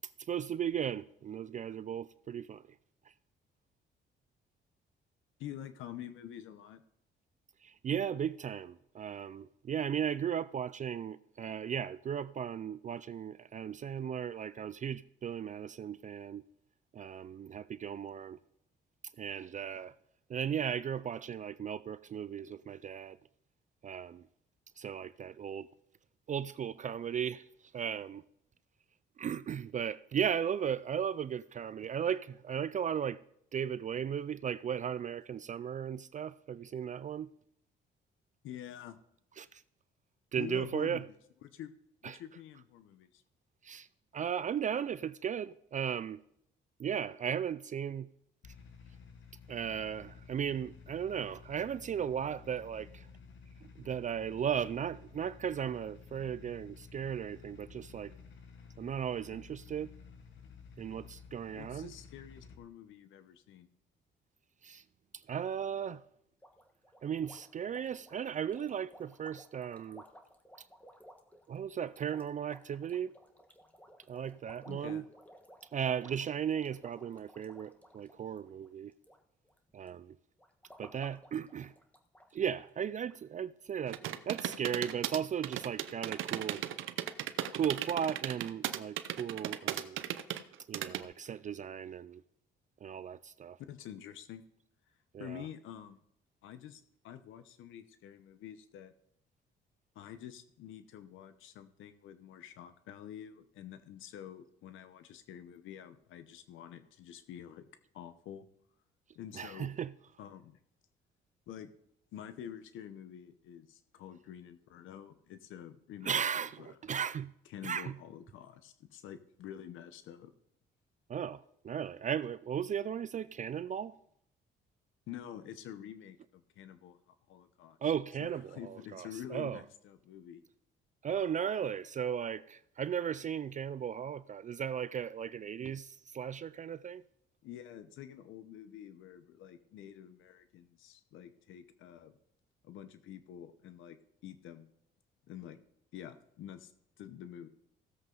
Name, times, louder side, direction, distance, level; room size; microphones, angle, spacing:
voice 1, 0.3-2.6 7.6-16.4 16.9-18.4 19.2-19.9 20.3-23.2 23.8-24.2 24.8-25.7 26.3-27.4 27.7-28.2 29.2-33.2 33.5-37.3 39.4-39.6 40.3-41.0 42.0-42.2 43.6-43.9 44.1-46.2 46.8-48.1 49.5-53.1 53.8-58.1 58.8-59.9 60.8-61.9 64.6-64.8 65.1-66.0 67.0-70.0 71.5-73.1 74.1-75.0 75.7-78.9 79.7-80.2 80.8-81.7 82.3-86.6 87.5-90.0 90.7-92.2 92.8-93.6 95.1-95.4 109.3-109.9 116.0-117.3 117.6-118.0 121.1-123.9 127.8-129.6 131.0-137.0, right 8 dB, 40° right, 0.4 m, -36 dB
voice 2, 5.4-6.8 38.4-39.0 40.4-41.0 41.4-41.7 42.0-43.2 61.5-63.7 74.7-75.0 93.6-94.4 95.2-96.0 96.4-98.9 99.9-107.7 107.9-108.5 109.2-109.7 110.2-110.6 111.5-111.7 112.1-116.2 116.6-116.8 117.5-120.3 125.1-127.8 128.2-130.4 137.4-142.2 142.6-144.7 145.3-145.6 145.9-146.7 147.0-147.5, left 10 dB, 90° left, 0.8 m, -48 dB
sound 1, 48.4-62.6, left 6 dB, 70° left, 1.4 m, -53 dB
sound 2, 66.4-79.2 79.4-79.9 80.4-82.3 82.6-82.7 83.1-83.2 83.7-83.8 84.0-84.2, equal, 5° left, 1.4 m, -57 dB
sound 3, 83.9-91.0, right 12 dB, 80° right, 0.7 m, -36 dB
16.0 x 7.7 x 3.9 m
cardioid pair, 90°, 20 cm